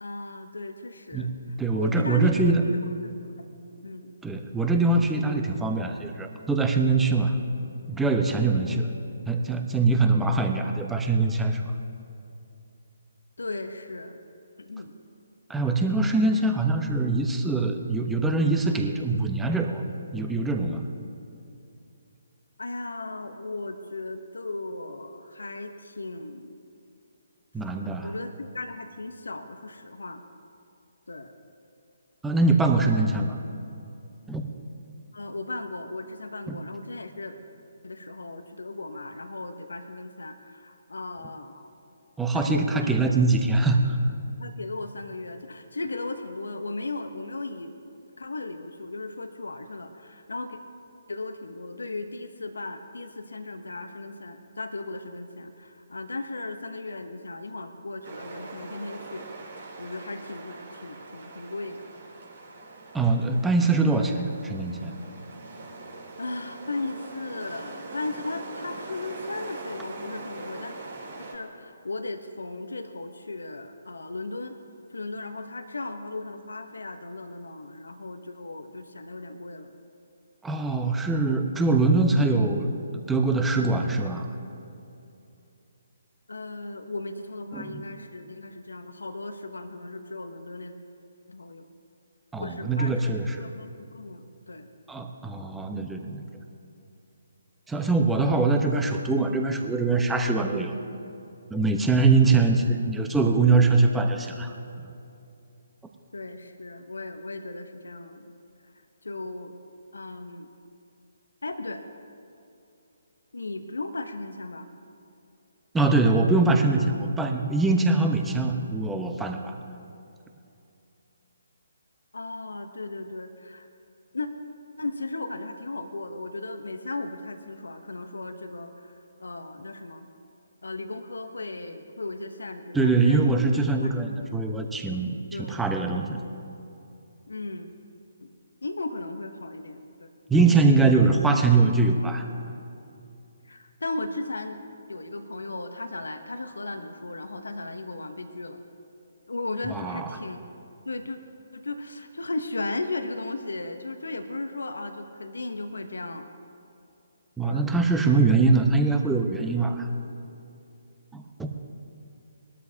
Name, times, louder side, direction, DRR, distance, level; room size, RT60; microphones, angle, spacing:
voice 1, 0.0-1.3 1.7-3.3 3.8-4.1 13.4-14.2 14.6-14.9 22.6-26.6 27.8-30.2 31.1-31.3 35.1-37.4 37.8-41.7 42.3-42.9 44.4-47.7 48.2-50.6 51.1-61.9 66.2-70.7 71.2-74.6 74.9-79.7 86.3-90.7 91.3-91.7 92.4-94.7 106.1-108.3 109.0-109.5 109.9-110.5 111.4-111.8 113.3-114.7 122.1-123.7 124.1-124.3 124.8-130.1 130.6-133.3 133.8-134.0 135.3-135.7 137.3-137.7 138.2-138.3 138.6-140.4 143.5-144.6 144.9-148.6 149.3-150.4 150.9-151.2 151.5-156.3 157.4-157.7, left 2 dB, 75° left, 8 dB, 0.9 m, -36 dB
voice 2, 1.6-2.6 4.2-7.3 7.9-8.9 9.3-11.7 15.5-19.8 20.1-20.8 27.5-28.1 32.2-33.4 34.3-34.5 36.5-36.6 42.2-44.0 62.9-64.9 80.4-82.7 82.9-84.2 87.5-87.8 92.3-93.4 94.9-96.2 97.7-100.8 101.5-104.5 115.7-119.4 132.7-135.2 135.5-136.2 140.3-142.3 149.7-150.1 157.4-159.9 161.1-161.5, right 3 dB, 5° right, 4 dB, 0.9 m, -23 dB
sound 1, 58.0-71.3, right 3 dB, 60° right, 3.3 m, -42 dB
20.5 x 12.5 x 2.8 m, 2.7 s
figure-of-eight pair, 140°, 0 cm